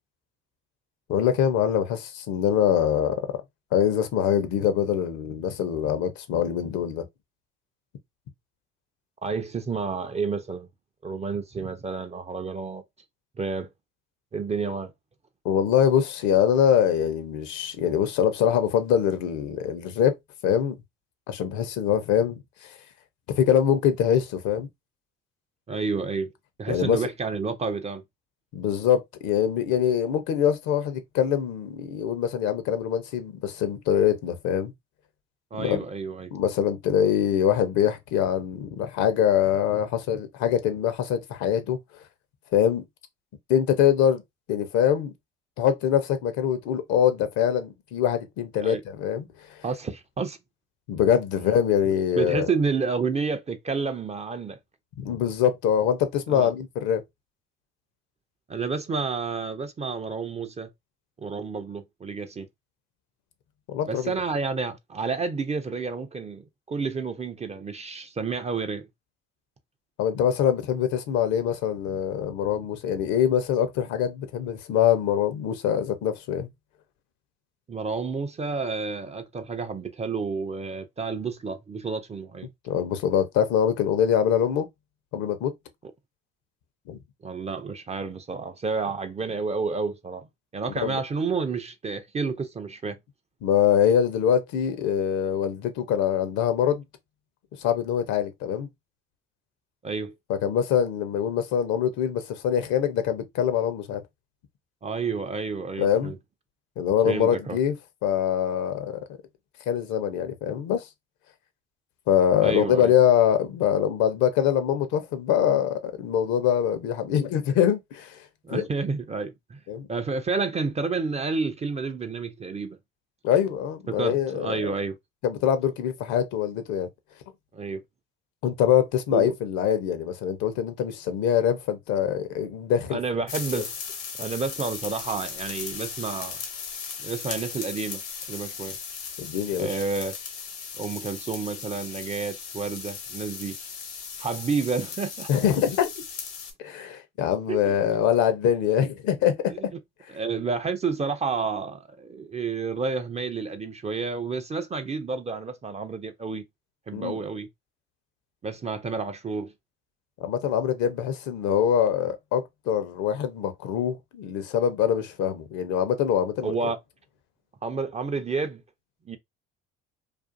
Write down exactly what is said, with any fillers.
بقول لك ايه يا معلم، حاسس ان انا عايز اسمع حاجه جديده بدل الناس اللي عمال تسمعوا اليومين دول ده. عايز تسمع ايه مثلا؟ رومانسي مثلا، مهرجانات، راب؟ إيه الدنيا معاك؟ والله بص، يعني انا يعني مش يعني بص انا بصراحه بفضل ال- الراب، فاهم؟ عشان بحس ان هو فاهم، انت في كلام ممكن تحسه، فاهم؟ ايوه ايوه، تحس يعني انه بس بيحكي عن الواقع بتاعنا. بالظبط، يعني يعني ممكن يا اسطى واحد يتكلم يقول مثلا يا عم كلام رومانسي بس بطريقتنا، فاهم؟ م- ايوه ايوه ايوه. مثلا تلاقي واحد بيحكي عن حاجه حصل حاجه ما حصلت في حياته، فاهم؟ انت تقدر يعني فاهم تحط نفسك مكانه وتقول اه ده فعلا في واحد اتنين ايوه، تلاتة، فاهم؟ حصل حصل. بجد فاهم يعني. بتحس آه، ان الاغنيه بتتكلم عنك. بالظبط. اه هو انت بتسمع اه، مين في الراب؟ انا بسمع بسمع مروان موسى، ومروان بابلو، وليجاسي. والله بس تراب انا يعني على قد كده في الراب، انا ممكن كل فين وفين كده، مش سميع قوي راب. طب انت مثلا بتحب تسمع ليه مثلا آه، مروان موسى؟ يعني ايه مثلا اكتر حاجات بتحب تسمعها لمروان موسى ذات نفسه يعني؟ مروان موسى آه، اكتر حاجه حبيتها له آه، بتاع البوصله البوصله ضاعت في المحيط. اه بص، لو تعرف ان هو ممكن الاغنيه دي عاملها لامه قبل ما تموت. والله مش عارف بصراحة، بس هي عجباني أوي أوي أوي بصراحة. يعني هو كان عاملها عشان أمه، مش تحكي له قصة؟ مش فاهم. ما هي دلوقتي آه، والدته كان عندها مرض صعب ان هو يتعالج، تمام؟ أيوه فكان مثلا لما يقول مثلا عمره طويل بس في ثانية خانك، ده كان بيتكلم على أمه ساعتها، أيوه أيوه أيوه، فاهم؟ فهمت. اللي هو لما مرض فهمتك أه. جه ف خان الزمن يعني، فاهم؟ بس فالأغنية أيوه بقى أيوه. ليها بقى بعد بقى كده لما أمه توفت بقى الموضوع بقى بقى يا حبيبي فاهم؟ أيوه أيوه. فاهم؟ ف- فعلا كان تقريبا قال الكلمة دي في برنامج تقريبا. أيوه اه ما هي افتكرت، أيوه أيوه. كانت بتلعب دور كبير في حياته والدته يعني. أيوه. وأنت بقى بتسمع إيه و- في العادي؟ يعني مثلا أنت قلت إن أنت مش سميها راب، فأنت داخل أنا في بحب أنا بسمع بصراحة، يعني بسمع بسمع الناس القديمة قديمة شوية. الدنيا يا باشا. آه، أم كلثوم مثلا، نجاة، وردة، الناس دي حبيبة. يا عم ولع الدنيا بحس بصراحة إيه، رايح مايل للقديم شوية، وبس بسمع جديد برضه، يعني بسمع لعمرو دياب قوي. بحب قوي قوي. بسمع تامر عاشور. عامة عمرو دياب بحس ان هو اكتر واحد مكروه لسبب انا مش فاهمه يعني. عامة هو عامة هو يعني. هو عمرو عمرو دياب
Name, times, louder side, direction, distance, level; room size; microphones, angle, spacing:
voice 1, 1.1-3.2 3.7-7.1 15.4-20.1 20.4-20.8 21.3-22.8 23.3-24.7 26.7-27.0 28.5-34.7 35.6-35.8 36.3-41.8 42.5-42.8 43.5-44.2 44.5-45.1 45.6-49.6 50.9-52.5 55.0-57.0 63.7-64.1 70.0-76.5 82.6-84.7 85.1-85.5 86.9-87.0 90.8-91.0 93.4-96.8 97.6-98.7 100.3-104.0 105.8-106.1 106.8-107.7 108.0-109.0 109.7-110.9 112.1-118.7 119.7-119.9 123.2-124.6 125.2-126.9 128.4-133.0 133.5-133.6 139.2-139.7 145.3-145.9 146.6-149.7 156.9-157.2 160.2-166.7, left 9 dB, 70° left, 0.7 m, -24 dB
voice 2, 9.2-10.7 11.0-12.8 13.4-13.7 14.3-14.9 25.7-26.3 26.6-28.0 35.5-36.3 48.6-48.8 49.6-50.4 52.2-54.6 56.3-56.5 58.5-60.7 61.2-62.5 63.9-66.4 66.7-68.9 77.7-82.5 87.2-90.3 90.5-93.0 99.8-100.1 104.8-106.2 107.0-107.6 112.4-112.9 118.4-119.6 119.9-122.8 123.9-125.0 127.5-127.8 129.1-129.3 132.9-133.7 134.2-136.4 137.0-138.0 138.3-138.8 139.6-140.1 140.8-143.6 144.2-145.3 147.5-147.8 150.1-156.4 156.9-157.5 158.4-159.5 166.4-166.8 167.6-168.6 169.1-169.2, right 4 dB, 20° right, 0.4 m, -30 dB
sound 1, 133.3-146.5, left 6 dB, 85° left, 1.0 m, -37 dB
2.5 x 2.4 x 2.5 m
hypercardioid pair, 70°, 31 cm